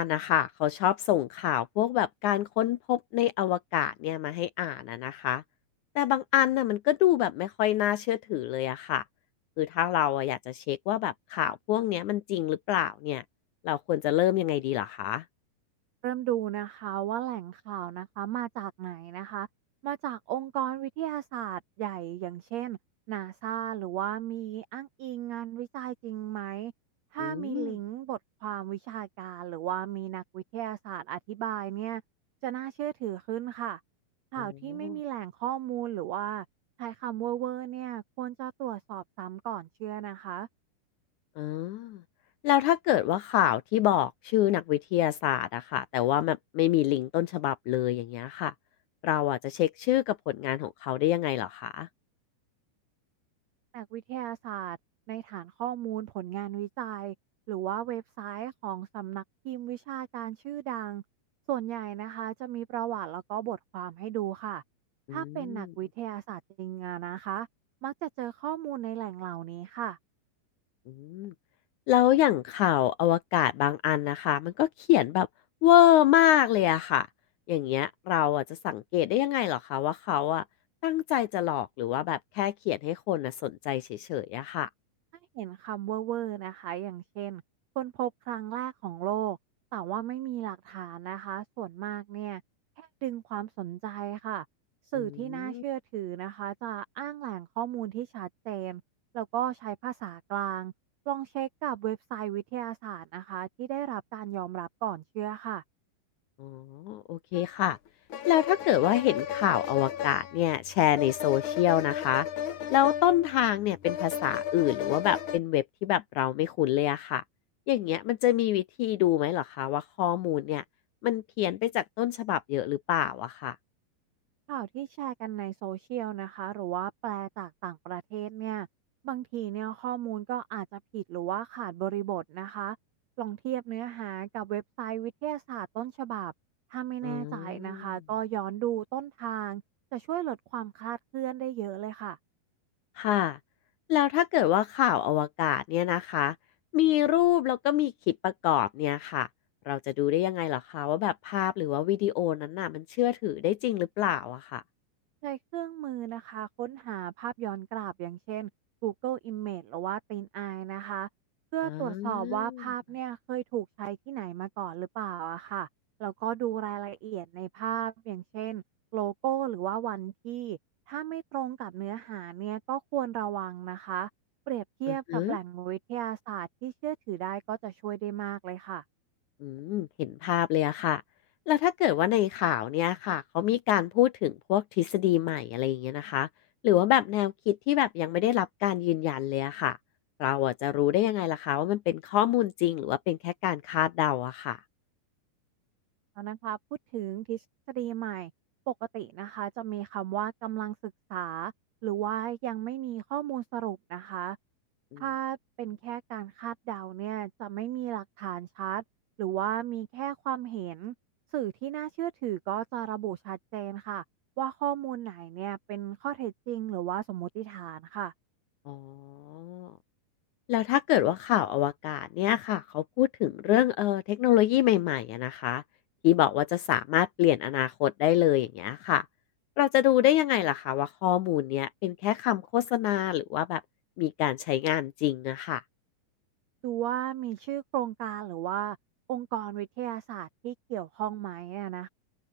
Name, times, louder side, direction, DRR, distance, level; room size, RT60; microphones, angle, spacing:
voice 1, 0.0-5.4 6.0-9.0 9.6-13.2 13.6-15.2 27.2-27.7 34.8-35.0 41.4-42.0 42.4-48.5 49.0-51.9 65.1-65.6 71.0-71.3 71.9-75.3 75.6-77.1 77.5-80.4 80.8-84.7 95.5-95.6 106.4-107.8 108.3-112.3 112.7-117.2 117.7-120.6 121.0-123.6 137.0-137.9 143.0-143.4 143.9-146.4 146.7-149.3 149.7-154.6 161.7-162.4 175.1-175.4 179.4-181.0 181.5-186.3 186.6-189.8 190.2-194.6 204.9-205.0 218.7-219.7 220.5-225.6 226.0-229.1 229.6-233.6 234.0-235.6, left 13 dB, 75° left, 1.8 m, -26 dB
voice 2, 16.0-19.5 19.8-22.8 23.1-26.7 27.1-32.0 32.4-33.8 34.3-36.5 36.8-40.5 53.7-54.8 55.1-57.1 57.5-61.0 61.5-64.6 65.1-67.5 67.8-70.0 85.3-87.4 87.8-89.4 89.7-92.4 92.8-94.5 94.9-98.8 99.1-100.7 101.1-105.6 124.5-128.7 129.0-132.8 133.2-136.3 136.7-139.6 139.9-142.2 155.2-158.5 158.8-161.1 161.5-165.7 166.0-168.6 168.9-170.6 170.9-174.1 174.5-178.8 196.2-196.6 196.9-198.3 198.7-201.5 201.8-204.4 205.0-208.8 209.2-210.9 211.3-214.0 214.4-218.1 236.6-238.8 239.1-241.9, right 12 dB, 85° right, 1.5 m, -34 dB
sound 1, 107.3-107.4 108.1-115.4, left 10 dB, 60° left, 2.9 m, -34 dB
open air
omnidirectional pair, 4.2 m